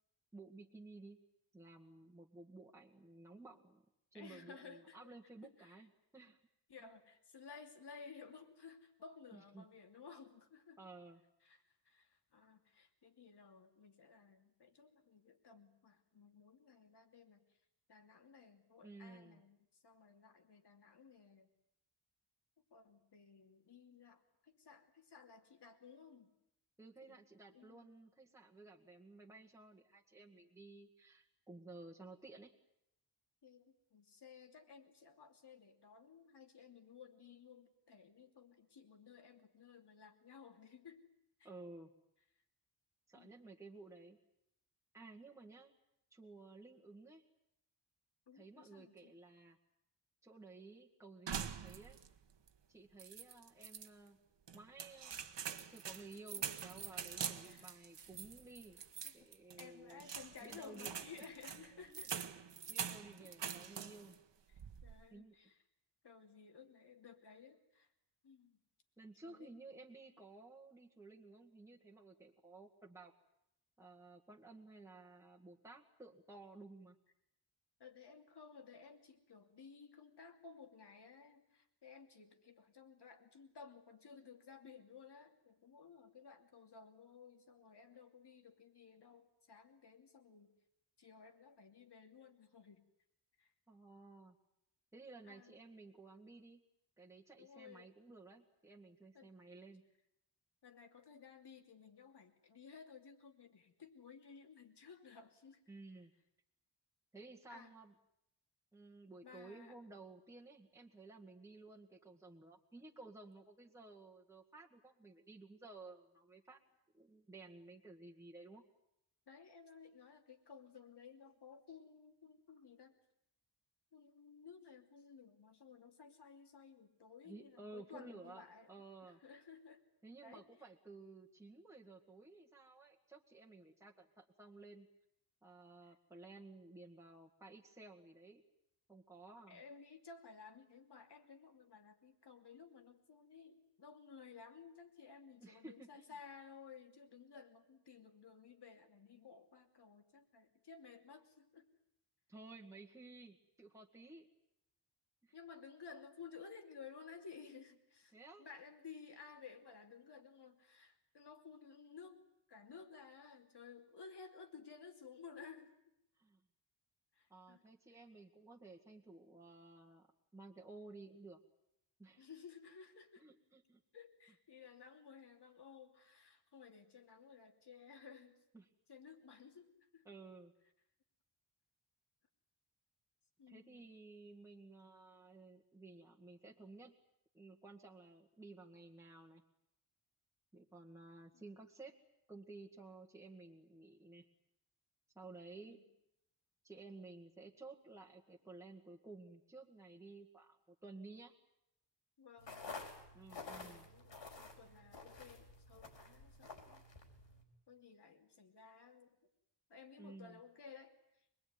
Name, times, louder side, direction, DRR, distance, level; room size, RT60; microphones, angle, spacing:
voice 1, 0.3-1.2 1.5-3.8 4.1-6.4 6.8-6.9 9.3-9.7 10.8-11.2 18.8-19.4 26.8-32.5 41.4-41.9 43.1-44.2 44.9-45.7 46.1-47.2 48.3-49.6 50.2-52.0 52.7-54.2 54.5-55.2 55.7-58.8 59.1-60.1 60.4-60.9 61.2-61.3 61.6-62.1 62.7-64.2 65.1-65.3 69.0-73.1 73.8-77.0 93.7-94.4 94.9-96.6 97.0-99.8 105.7-106.1 107.1-107.9 108.7-116.6 116.9-118.6 127.2-128.4 128.7-129.2 130.0-134.9 135.4-138.4 138.9-139.6 145.4-146.1 152.3-154.3 155.2-155.4 158.1-158.5 166.2-166.4 167.3-170.1 170.3-171.4 172.0-172.2 173.2-173.8 178.5-178.7 180.1-180.5 183.5-187.0 187.3-189.4 190.5-192.0 192.3-194.3 195.2-195.8 196.6-201.3 203.1-203.8 210.0-210.4, right 3 dB, 5° right, -2 dB, 1.9 m, -55 dB
voice 2, 4.1-5.1 5.4-5.8 6.7-10.8 11.4-17.6 17.9-21.5 22.7-26.3 27.1-27.2 27.5-27.9 33.4-41.0 41.4-41.5 43.1-43.3 48.3-49.1 56.3-56.5 57.5-57.7 59.0-59.1 59.6-62.1 63.2-63.3 64.8-65.6 66.0-67.9 68.2-68.6 69.2-69.9 77.8-90.5 91.0-92.8 93.4-93.5 95.2-95.6 97.4-97.9 99.1-99.3 100.6-105.6 107.5-107.7 109.2-109.8 119.3-122.9 123.9-128.7 129.1-129.8 130.2-130.5 135.9-136.0 139.5-151.7 155.3-162.2 162.5-165.8 167.1-167.6 172.2-173.3 173.9-178.4 178.9-180.1 183.4-183.9 191.3-191.4 195.7-195.8 202.2-202.8 203.3-206.9 207.7-209.2 209.7-211.3, left 6 dB, 65° left, 5 dB, 2.9 m, -57 dB
sound 1, 51.3-52.2 52.5-52.6 53.0-53.9 54.5-64.2 64.5-65.0, right 7 dB, 75° right, 1.4 m, -45 dB
sound 2, 202.4-207.4, left 4 dB, 80° left, 5.1 m, -51 dB
25.0 x 21.0 x 9.6 m, 0.79 s
wide cardioid pair, 175°, 43 cm